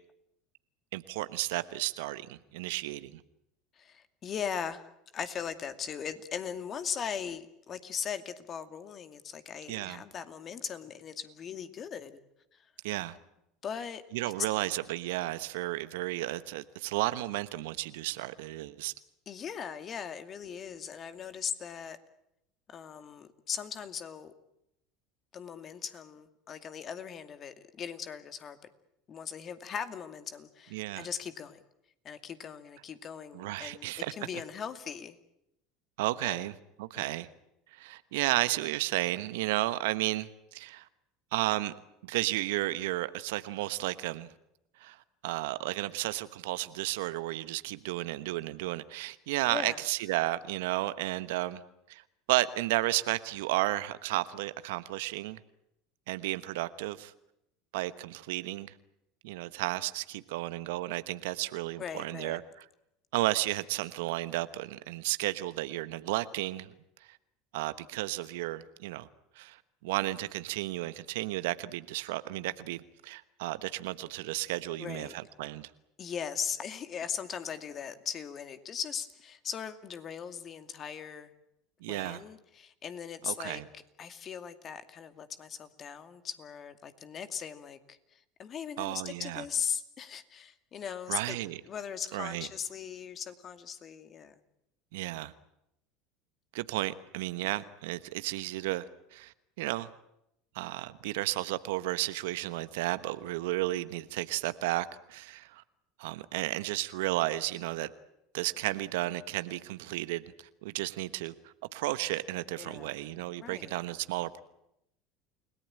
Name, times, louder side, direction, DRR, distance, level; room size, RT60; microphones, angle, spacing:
voice 1, 0.9-3.2 9.7-10.0 12.8-13.2 14.1-18.9 30.7-31.1 33.3-34.1 36.0-37.3 37.7-40.9 41.3-41.7 42.1-44.3 44.8-45.0 45.2-51.6 51.9-52.0 52.3-55.4 56.1-57.1 57.7-58.7 59.2-62.6 63.1-66.7 67.5-69.1 69.4-75.7 81.8-82.2 83.2-83.7 88.8-89.4 91.1-91.6 92.1-92.5 94.9-95.3 96.5-98.9 99.1-99.9 100.5-105.6 106.0-107.9 108.3-110.2 110.6-111.3 111.7-114.4, right 17 dB, 75° right, 14 dB, 1.1 m, -33 dB
voice 2, 3.8-4.9 5.1-12.2 12.5-12.6 13.6-14.3 19.3-22.0 22.7-24.3 25.3-28.6 29.1-31.6 32.0-33.9 34.2-35.2 36.2-36.4 36.9-37.1 49.5-49.8 61.8-62.4 74.8-75.1 76.0-81.3 81.9-91.4 91.7-94.3 97.4-97.6 112.6-112.9 113.4-113.8, left 7 dB, 40° left, 9 dB, 2.4 m, -39 dB
29.5 x 18.5 x 8.9 m, 0.83 s
hypercardioid pair, 80°, 0 cm